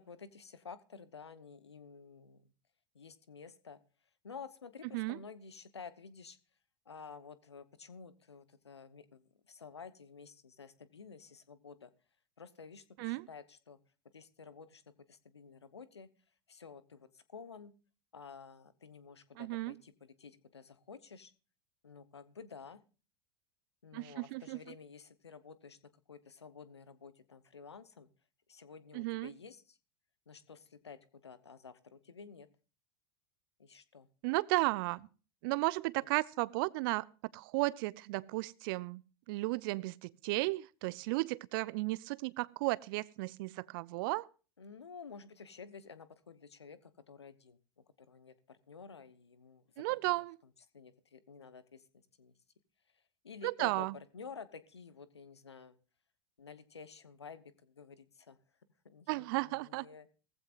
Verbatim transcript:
Вот эти все факторы, да, они им есть место. Но вот смотри, просто Мгм. многие считают, видишь, а, вот э, почему вот, э, вот это ме- в слова эти вместе, не знаю, стабильность и свобода. Просто, видишь, кто-то М. считает, что вот если ты работаешь на какой-то стабильной работе, все, ты вот скован, а, ты не можешь куда-то Мгм. пойти, полететь, куда захочешь. Ну, как бы да. Ну, а в то же время, если ты работаешь на какой-то свободной работе, там, фрилансом, сегодня у тебя Мгм. есть на что слетать куда-то, а завтра у тебя нет. И что? Ну да, но, может быть, такая свобода, она подходит, допустим, людям без детей, то есть люди, которые не несут никакую ответственность ни за кого. Ну, может быть, вообще для она подходит для человека, который один, у которого нет партнера, и ему за Ну да, партнера в том числе нет отве не надо ответственности нести. Или ну оба да. партнера такие вот, я не знаю, на летящем вайбе, как говорится, не не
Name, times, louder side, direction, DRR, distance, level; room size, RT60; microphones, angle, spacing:
voice 1, 0.0-2.5 2.9-3.8 4.2-6.4 6.8-11.9 12.4-13.8 14.1-16.1 16.5-17.7 18.1-21.3 21.8-22.8 23.8-25.8 26.1-28.1 28.5-29.8 30.3-32.5 33.6-34.1 44.6-47.6 48.0-50.2 50.7-51.8 52.2-52.3 53.2-55.7 56.4-58.4 58.8-60.1, left 5 dB, 85° left, 15 dB, 1.0 m, -52 dB
voice 2, 19.4-19.7 23.9-24.6 28.9-29.3 34.2-35.1 35.4-37.0 37.3-39.0 39.3-44.3 49.8-50.4 53.4-53.9 59.1-59.9, right 23 dB, 55° right, 22 dB, 0.6 m, -34 dB
18.0 x 15.0 x 2.5 m, 0.35 s
figure-of-eight pair, 85°, 14 cm